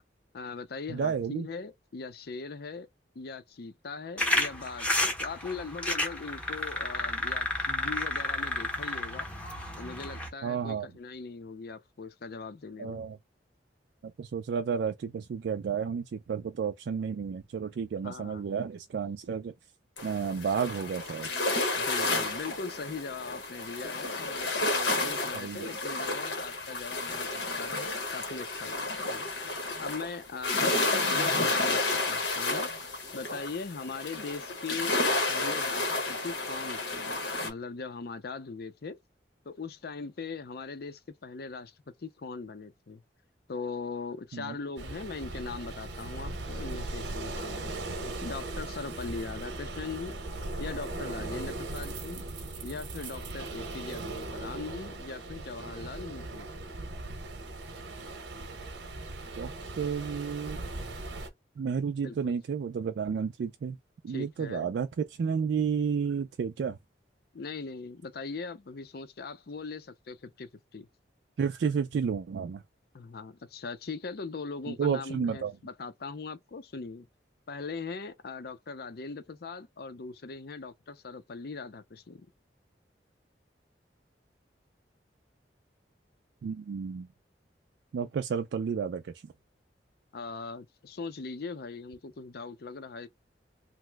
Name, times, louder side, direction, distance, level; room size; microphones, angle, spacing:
voice 1, 0.3-2.9 3.2-9.3 9.8-13.1 18.0-18.5 21.7-29.2 29.8-30.8 31.0-32.7 33.1-37.1 37.4-39.0 39.4-41.7 42.0-43.0 43.5-50.2 50.6-52.2 52.6-56.7 62.0-62.3 64.1-64.7 67.3-70.9 72.9-77.1 77.5-82.3 90.1-93.1, left 4 dB, 60° left, 0.5 m, -40 dB
voice 2, 0.9-1.5 10.4-10.9 12.8-13.2 14.0-19.5 20.0-21.3 25.3-25.7 44.3-44.6 59.4-60.6 61.6-63.8 64.0-66.8 71.4-72.6 74.7-75.5 86.4-87.1 87.9-89.1, right 6 dB, 70° right, 0.3 m, -31 dB
sound 1, 4.2-10.3, left 1 dB, 5° left, 0.7 m, -31 dB
sound 2, 20.0-37.5, left 2 dB, 90° left, 1.0 m, -31 dB
sound 3, 44.8-61.3, right 2 dB, 90° right, 0.8 m, -38 dB
2.9 x 2.1 x 3.3 m
head